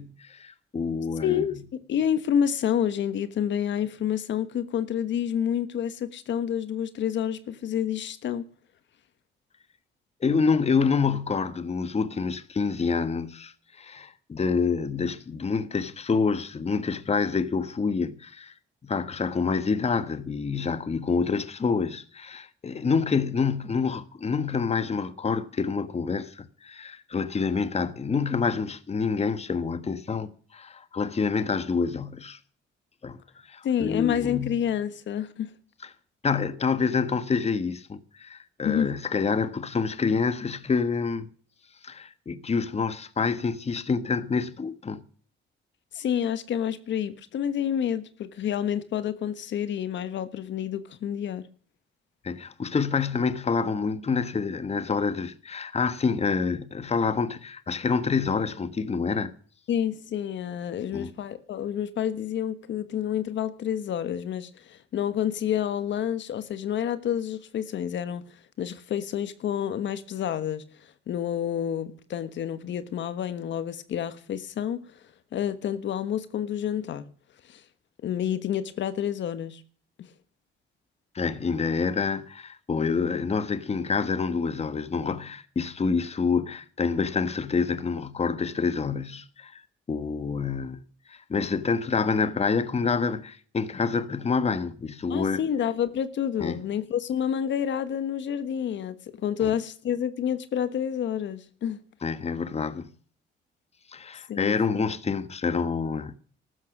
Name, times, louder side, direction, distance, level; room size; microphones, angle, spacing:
voice 1, 0.0-1.4 10.2-18.5 18.8-32.4 33.0-33.2 33.5-34.7 36.2-41.3 41.8-45.0 52.2-59.3 60.9-61.1 81.1-89.6 89.9-90.8 91.1-95.4 96.4-96.6 99.4-99.5 102.0-102.9 103.9-106.2, left 5 dB, 30° left, 1.3 m, -27 dB
voice 2, 1.2-1.6 1.9-8.4 33.6-35.5 38.6-38.9 45.9-51.4 59.7-68.2 68.6-75.0 75.3-77.1 77.4-77.6 78.0-79.6 95.1-101.8 104.3-104.6, left 9 dB, 70° left, 1.3 m, -29 dB
14.0 x 13.0 x 6.0 m
cardioid pair, 90°, 20 cm